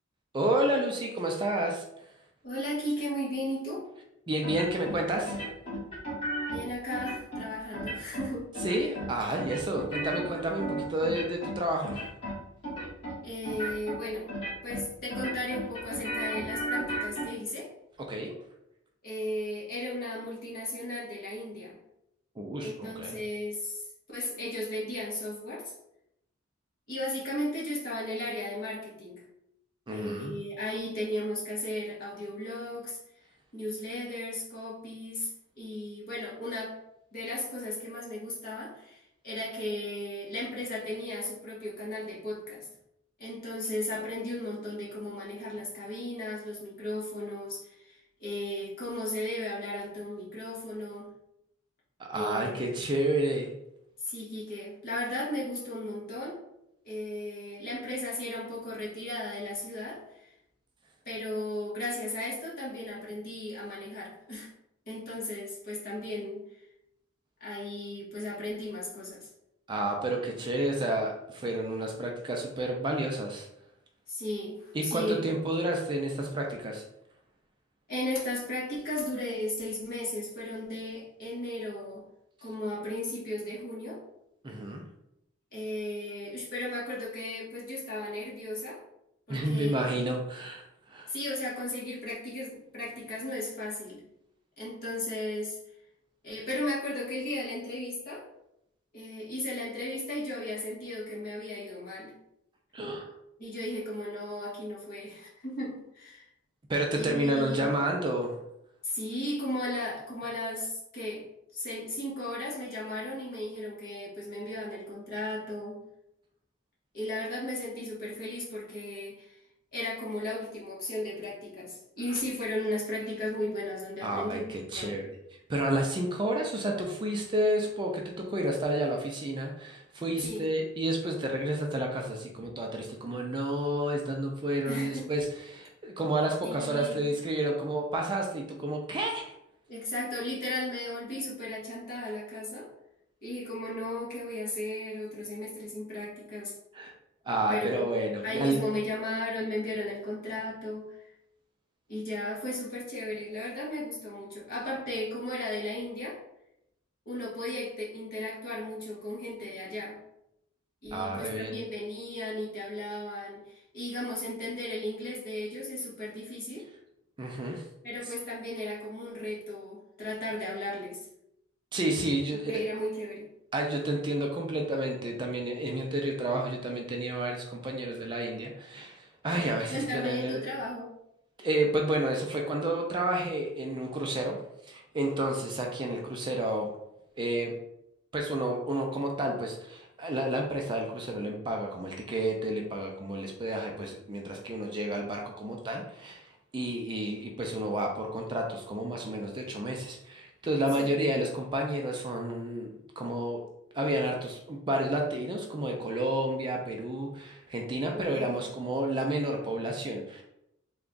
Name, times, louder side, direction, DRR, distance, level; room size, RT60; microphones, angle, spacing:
voice 1, 0.3-2.1 4.3-5.5 8.6-12.0 18.0-18.4 22.4-23.2 29.9-30.4 52.0-53.5 69.7-73.5 74.7-76.8 84.4-84.8 89.3-91.1 102.7-103.1 106.7-108.4 124.0-125.1 125.5-139.2 146.7-146.9 147.3-148.6 160.9-161.6 167.2-167.6 171.7-172.6 173.5-180.4 181.4-186.7 187.2-187.5 188.1-203.4 203.7-210.2, right 1 dB, 25° right, 2 dB, 0.4 m, -31 dB
voice 2, 2.4-3.9 6.5-8.5 13.2-14.3 14.6-17.7 19.0-21.7 22.6-25.7 26.9-29.2 29.9-33.0 33.5-35.3 35.6-36.8 37.1-42.7 43.2-51.1 52.1-52.7 54.0-56.4 56.8-60.3 61.0-64.5 64.9-66.4 67.4-69.3 74.1-75.2 77.9-82.0 82.4-84.0 85.5-88.8 89.3-90.0 91.1-94.0 94.6-95.6 96.2-98.3 98.9-102.1 103.4-106.3 107.0-107.7 108.8-111.2 111.5-115.8 116.9-119.4 119.7-124.4 124.7-125.0 130.2-130.5 134.7-135.1 136.4-137.1 139.7-142.7 143.2-146.5 147.5-147.9 148.2-151.0 151.9-156.2 157.0-160.0 160.8-166.7 167.8-171.0 172.4-173.3 179.3-180.9 200.7-200.9 207.9-208.4, left 1 dB, 50° left, -6 dB, 1.3 m, -35 dB
sound 1, 4.4-5.0 5.3-6.6 6.9-7.4 7.7-8.3 8.5-9.1 9.4-11.6 11.8-12.4 12.6-13.1 13.4-14.0 14.3-14.8 15.1-17.2, right 1 dB, 30° left, 1.4 m, -34 dB
3.4 x 2.3 x 3.8 m, 0.80 s
head